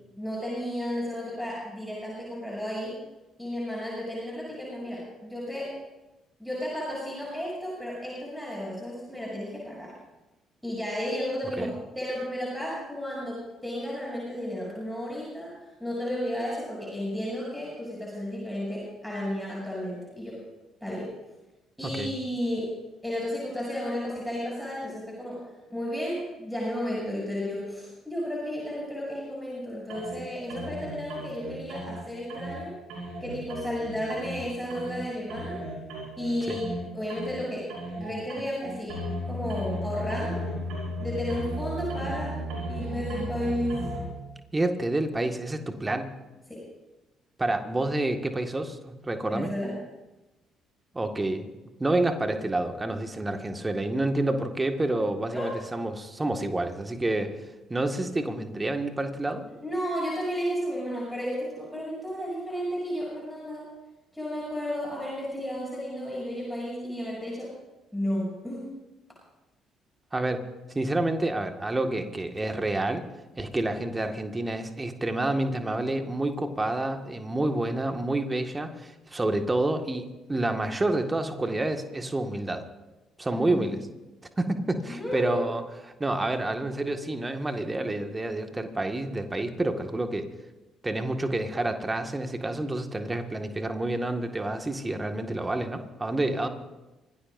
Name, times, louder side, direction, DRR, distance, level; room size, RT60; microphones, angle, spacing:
voice 1, 0.2-3.0 3.4-5.8 6.4-9.9 10.6-20.4 20.8-21.1 21.8-22.8 23.0-25.4 25.7-32.8 33.2-35.6 36.2-36.7 36.9-37.7 38.0-40.4 41.0-42.4 42.7-43.9 46.5-46.6 49.3-49.7 55.3-55.5 59.6-63.7 64.1-67.5 67.9-68.7 73.5-73.7 83.3-83.8 85.0-85.4, equal, ahead, -5 dB, 7.6 m, -33 dB
sound 1, 29.9-30.2 30.5-32.0 32.3-32.6 32.9-34.4 34.7-35.0 35.3-36.8 37.1-37.4 37.7-44.1, equal, 60° right, 6.6 m, -35 dB
voice 2, 44.5-46.1 47.4-49.5 50.9-51.5 51.8-57.3 57.7-59.4 70.1-70.4 70.7-73.1 73.4-82.7 83.2-83.9 84.4-90.3 90.8-96.5, right 2 dB, 20° right, 6 dB, 1.9 m, -28 dB
26.0 x 18.5 x 2.7 m, 1.1 s
figure-of-eight pair, 45°, 0 cm